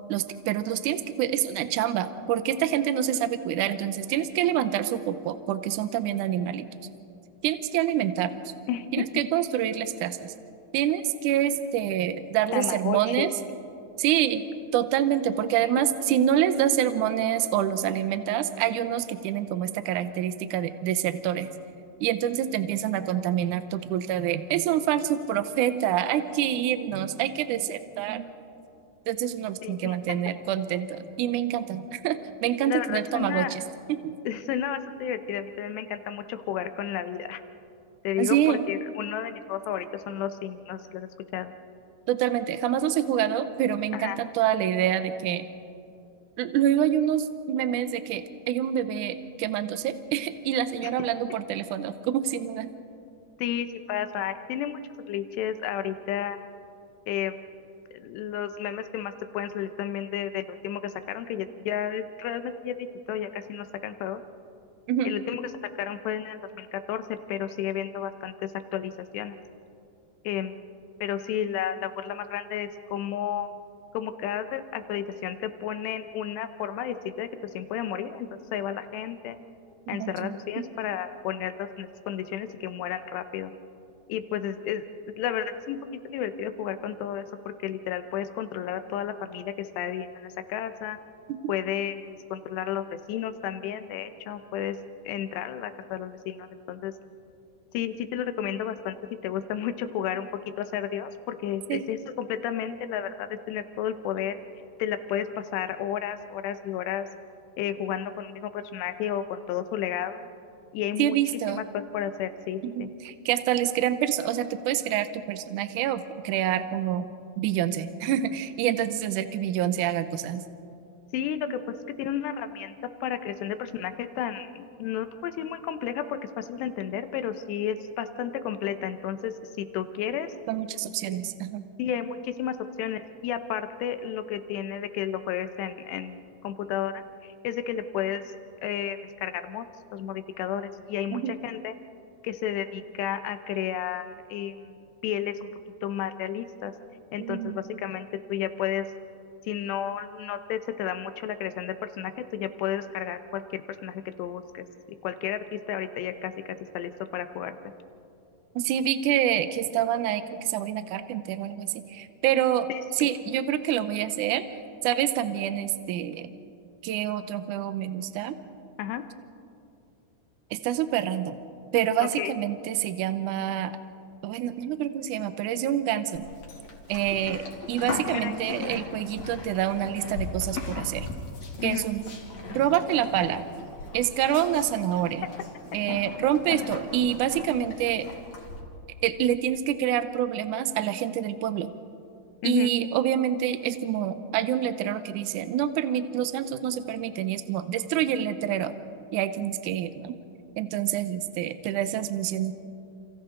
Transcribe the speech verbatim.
los, pero los tienes que cuidar, es una chamba, porque esta gente no se sabe cuidar, entonces tienes que levantar su popó, porque son también animalitos. Tienes que alimentarlos, tienes que construirles casas, tienes que este, darles sermones. Sí, totalmente, porque además si no les das sermones o los alimentas, hay unos que tienen como esta característica de desertores. Y entonces te empiezan a contaminar tu culta de, es un falso profeta, hay que irnos, hay que desertar. Entonces uno los tiene que mantener contento. Y me encanta, me encanta tener tamagotchis. Suena bastante divertido, a mí también me encanta mucho jugar con la vida. Te digo ¿Sí? porque uno de mis juegos favoritos son los Sims, no sé si los has escuchado. Totalmente, jamás los he jugado, pero me encanta Ajá. toda la idea de que... Luego hay unos memes de que hay un bebé quemándose y la señora hablando por teléfono, como si nada. Sí, sí pasa. Tiene muchos glitches ahorita. Eh, los memes que más te pueden salir también de, del último que sacaron, que ya, ya realmente ya viejito, ya casi no sacan juegos. Uh-huh. El último que sacaron fue en el dos mil catorce, pero sigue habiendo bastantes actualizaciones. Eh, pero sí, la, la burla más grande es cómo... como cada actualización te ponen una forma distinta de que tu sim puede morir, entonces ahí va la gente a encerrar a sus sims para ponerlos en estas condiciones y que mueran rápido. Y pues es, es, la verdad es un poquito divertido jugar con todo eso porque literal puedes controlar a toda la familia que está viviendo en esa casa, puedes controlar a los vecinos también, de hecho, puedes entrar a la casa de los vecinos, entonces sí, sí te lo recomiendo bastante si te gusta mucho jugar un poquito a ser Dios, porque sí. es eso completamente, la verdad es tener todo el poder, te la puedes pasar horas, horas y horas eh, jugando con un mismo personaje o con todo su legado, y hay sí, muchísimas cosas por hacer, sí, sí. Que hasta les crean, perso- o sea, te puedes crear tu personaje o crear como Beyoncé, y entonces hacer que Beyoncé haga cosas. Sí, lo que pasa es que tiene una herramienta para creación de personaje tan, no te puedo decir muy compleja porque es fácil de entender, pero sí es bastante completa, entonces si tú quieres... Hay muchas opciones. Ajá. Sí, hay muchísimas opciones, y aparte lo que tiene de que lo juegues en, en computadora es de que le puedes eh, descargar mods, los modificadores, y hay mucha uh-huh. gente que se dedica a crear eh, pieles un poquito más realistas, entonces uh-huh. básicamente tú ya puedes... Si no, no te, se te da mucho la creación del personaje, tú ya puedes descargar cualquier personaje que tú busques. Y cualquier artista ahorita ya casi casi está listo para jugarte. Sí, vi que, que estaban ahí, creo que Sabrina Carpenter o algo así. Pero sí, yo creo que lo voy a hacer. ¿Sabes también este qué otro juego me gusta? Ajá. Está súper random, pero básicamente okay. se llama... Bueno, no me acuerdo cómo se llama, pero es de un ganso. Eh, y básicamente el jueguito te da una lista de cosas por hacer, que es un, róbate la pala, escarba una zanahoria, eh, rompe esto, y básicamente eh, le tienes que crear problemas a la gente del pueblo. Y uh-huh. obviamente es como, hay un letrero que dice, no permit- los gansos no se permiten, y es como, destruye el letrero, y ahí tienes que ir, ¿no? Entonces este, te da esas misiones.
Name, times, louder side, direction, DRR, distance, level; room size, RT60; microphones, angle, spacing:
voice 1, 0.1-6.7 7.4-8.3 8.9-10.3 10.7-13.3 14.0-14.4 14.7-21.5 22.0-28.3 29.1-33.6 33.9-34.0 38.2-38.6 42.1-45.5 46.4-52.7 64.9-65.1 80.0-80.6 91.4-91.5 101.7-101.8 111.0-111.6 112.6-117.1 117.4-120.4 130.5-131.6 141.1-141.3 147.2-147.6 158.5-162.7 163.0-164.4 164.8-166.3 166.8-168.3 170.5-171.4 171.7-173.8 174.2-176.3 176.9-181.1 181.6-182.1 182.5-183.4 183.9-185.3 185.7-188.1 189.0-191.7 192.4-198.7 199.1-200.1 200.6-202.5, right 11 dB, 85° right, 11 dB, 1.7 m, -26 dB
voice 2, 8.7-9.1 12.5-13.3 15.6-15.7 29.6-30.0 32.7-33.5 34.3-37.4 38.0-41.5 43.9-44.2 53.4-54.8 55.1-56.4 57.1-57.4 57.9-64.2 65.1-65.5 65.8-68.3 68.7-69.4 70.2-70.6 71.0-73.6 73.9-77.3 77.5-79.4 79.9-83.5 84.1-84.8 85.2-85.8 86.1-87.2 87.6-91.0 91.5-94.8 95.1-96.9 97.7-99.0 99.2-100.3 100.6-104.4 104.8-107.1 107.6-110.3 110.7-111.2 111.5-112.9 121.1-121.6 122.0-122.7 123.0-130.3 131.1-131.2 131.8-136.2 136.4-138.2 138.6-139.7 139.9-141.8 142.2-145.5 145.8-146.7 147.1-148.9 149.5-154.7 155.0-156.3 156.7-157.6 162.7-162.8 168.8-169.0 172.0-172.3 177.9-178.4 181.6-181.9 192.4-192.7, left 10 dB, 90° left, 9 dB, 3.1 m, -32 dB
Livestock farm animals working animals, 176.1-188.6, left 3 dB, 45° left, 3.6 m, -38 dB
29.0 x 28.5 x 3.9 m, 2.6 s
omnidirectional pair, 4.8 m